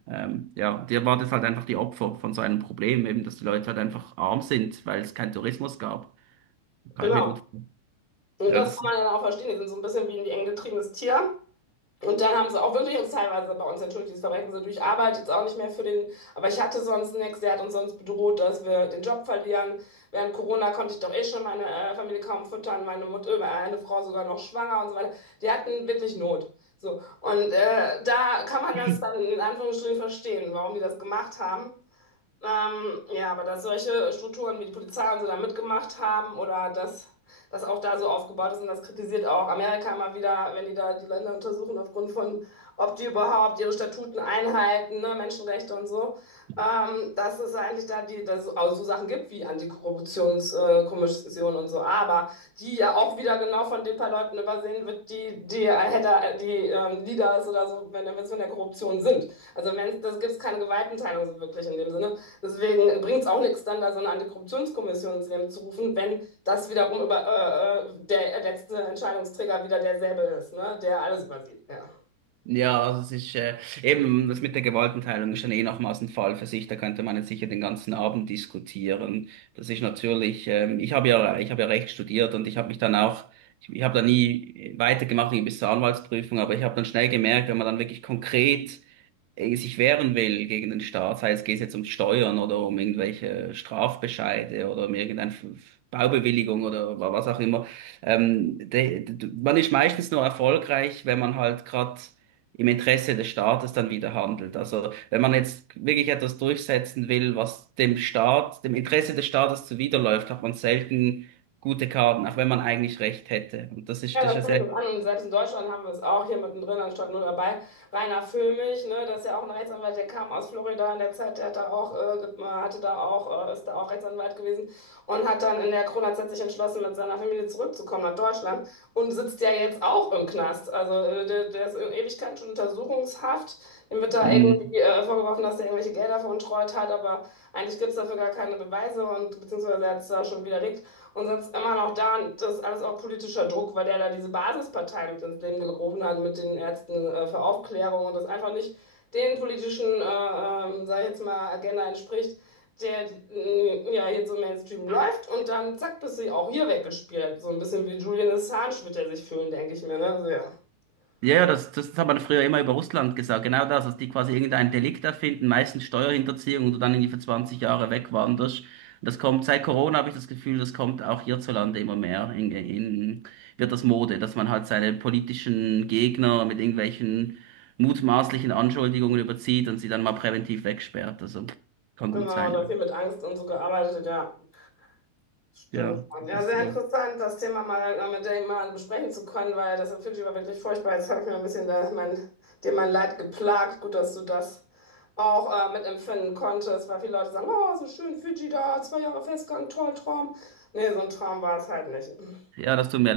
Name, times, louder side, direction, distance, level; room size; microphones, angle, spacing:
voice 1, 0.0-6.1 7.0-7.4 8.5-8.7 28.8-29.0 72.5-83.3 83.7-88.8 89.4-95.6 95.9-102.1 102.6-111.3 111.6-114.6 134.2-134.6 154.9-155.0 161.2-181.5 182.0-182.7 185.7-186.0 186.3-186.7 202.6-203.1, right 14 dB, 75° right, 1.9 m, -25 dB
voice 2, 8.4-11.4 12.0-26.5 26.8-31.7 32.4-37.0 37.3-71.9 114.1-148.7 149.1-152.4 152.8-160.5 182.1-184.7 185.7-192.2 192.6-194.6 195.2-202.4, left 2 dB, 15° left, 4.1 m, -27 dB
9.9 x 8.2 x 5.5 m
omnidirectional pair, 3.4 m